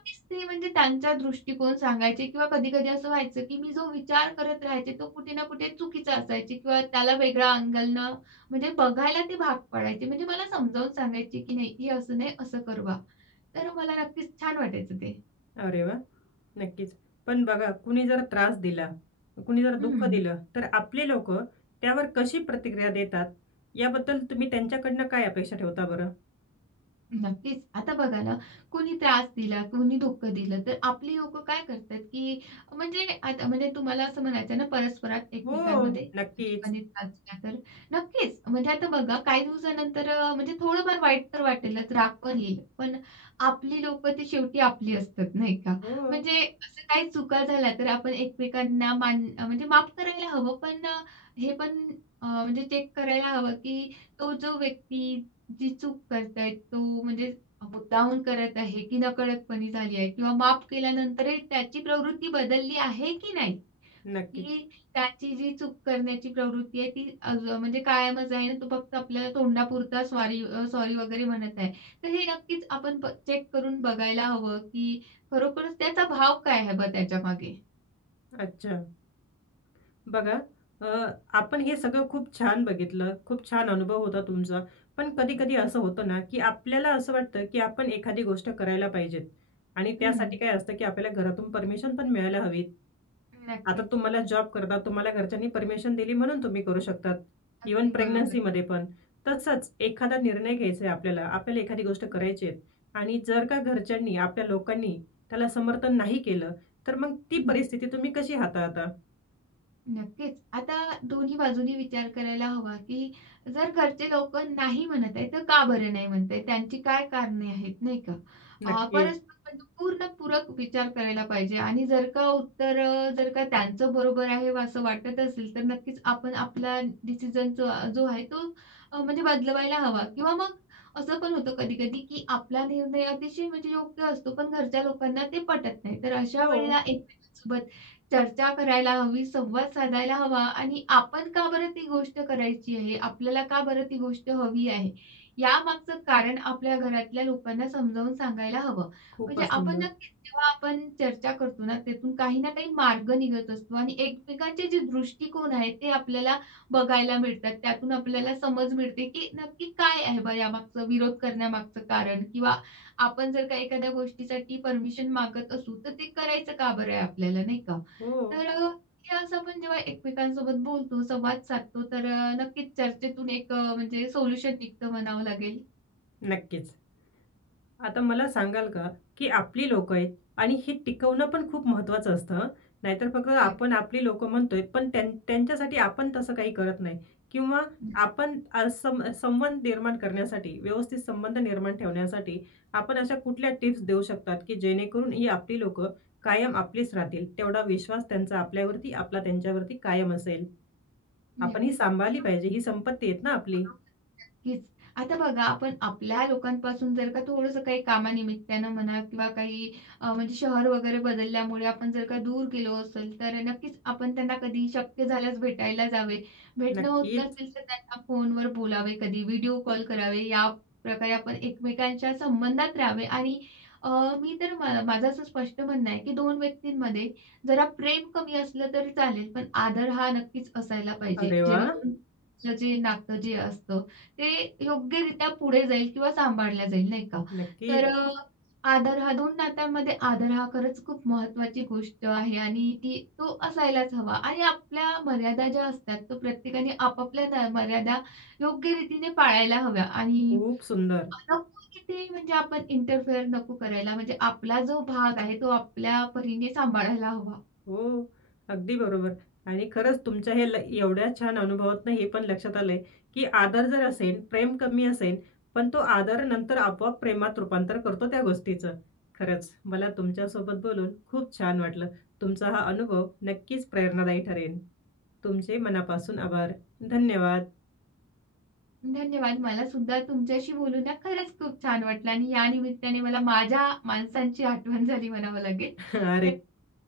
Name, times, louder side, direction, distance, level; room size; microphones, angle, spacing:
voice 1, 0.0-13.0 13.5-15.2 19.8-20.2 27.1-36.0 36.6-46.5 46.9-51.9 52.2-55.2 55.6-57.3 57.6-63.5 64.3-64.6 64.9-77.5 90.0-90.4 93.3-93.8 97.6-98.3 107.4-107.5 109.9-119.2 119.8-125.8 126.0-137.0 137.4-149.9 150.3-159.5 159.8-161.6 161.9-168.7 169.0-175.6 183.4-183.5 187.8-187.9 201.4-201.6 204.4-213.5 213.8-220.5 220.8-231.9 232.4-238.2 238.6-250.4 251.3-251.4 251.9-257.4 278.8-285.9 286.2-286.3, right 3 dB, 85° right, 0.6 m, -28 dB
voice 2, 15.6-16.0 16.6-16.9 17.3-19.0 19.5-21.4 21.8-23.3 23.7-26.1 35.4-36.6 45.8-46.2 64.0-64.4 78.4-78.9 80.1-80.4 80.8-84.6 85.0-89.2 89.8-92.7 93.6-97.2 97.7-98.9 99.3-102.6 102.9-105.0 105.3-106.5 106.9-108.9 118.6-119.1 136.4-136.7 149.2-149.8 168.0-168.4 176.2-176.7 177.8-178.9 179.2-180.1 180.4-182.5 182.8-187.0 187.3-187.7 187.9-192.4 192.7-195.9 196.2-200.5 201.4-203.7 216.7-217.2 231.2-231.7 237.3-237.8 250.3-251.1 257.7-258.0 258.5-259.1 259.5-262.8 263.2-265.2 265.5-268.8 269.2-271.9 272.2-274.6 275.2-277.4 285.8-286.3, left 3 dB, 65° left, 0.6 m, -27 dB
2.5 x 2.1 x 2.9 m
head